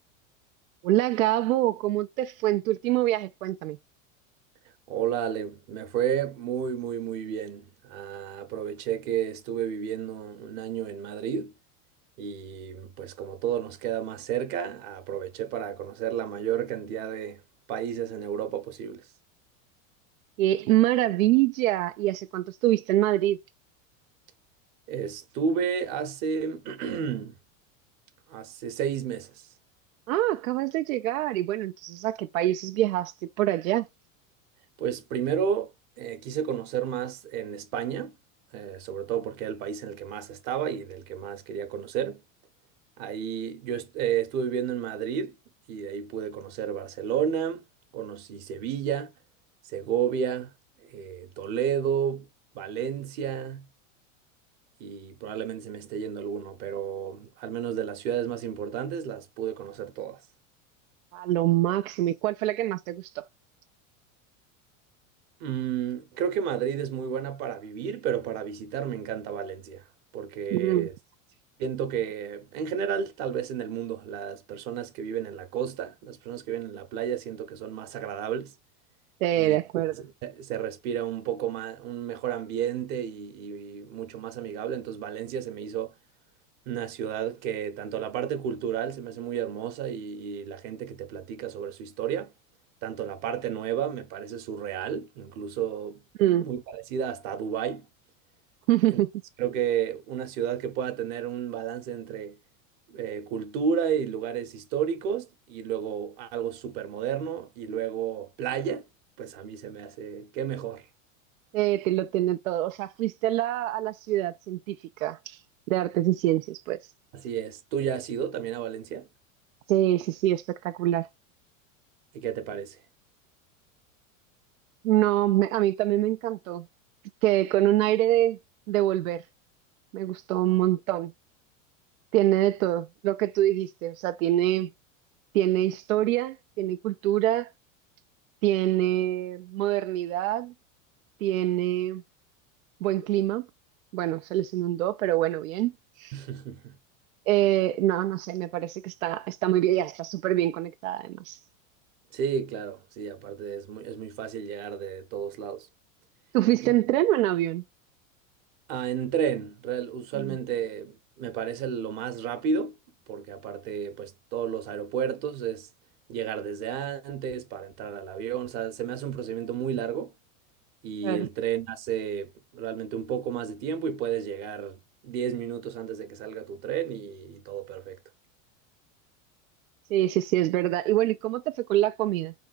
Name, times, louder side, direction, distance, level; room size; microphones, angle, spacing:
voice 1, 0.8-3.8 20.4-23.4 30.1-33.9 61.1-63.3 70.5-70.9 79.2-80.1 96.2-96.5 98.7-99.1 111.5-115.4 115.7-116.8 119.7-121.1 124.8-126.7 127.2-128.4 128.7-129.2 129.9-131.1 132.1-134.7 135.3-137.5 138.4-140.5 141.2-142.0 142.8-143.5 143.9-145.7 146.0-146.1 147.3-151.4 156.3-157.6 160.2-160.4 171.0-171.3 179.9-182.3, right 14 dB, 85° right, 0.5 m, -25 dB
voice 2, 4.9-11.5 12.2-17.4 17.7-19.1 24.9-27.4 28.3-29.5 34.8-35.7 36.0-38.1 38.5-42.2 43.0-45.4 45.7-47.7 47.9-49.1 49.6-50.5 50.8-52.3 52.5-53.7 54.8-60.2 65.4-69.8 70.1-70.9 71.6-78.5 79.4-79.6 79.9-85.9 86.7-92.3 92.8-96.0 96.4-97.9 98.9-99.0 99.4-102.4 102.9-108.8 109.2-110.9 117.1-119.1 122.1-122.8 146.1-146.8 152.1-155.7 156.6-156.7 158.7-162.8 163.1-165.7 166.1-170.1 170.8-178.0, right 8 dB, 50° right, 0.9 m, -32 dB
3.9 x 3.5 x 2.4 m
supercardioid pair, 130°, 40 cm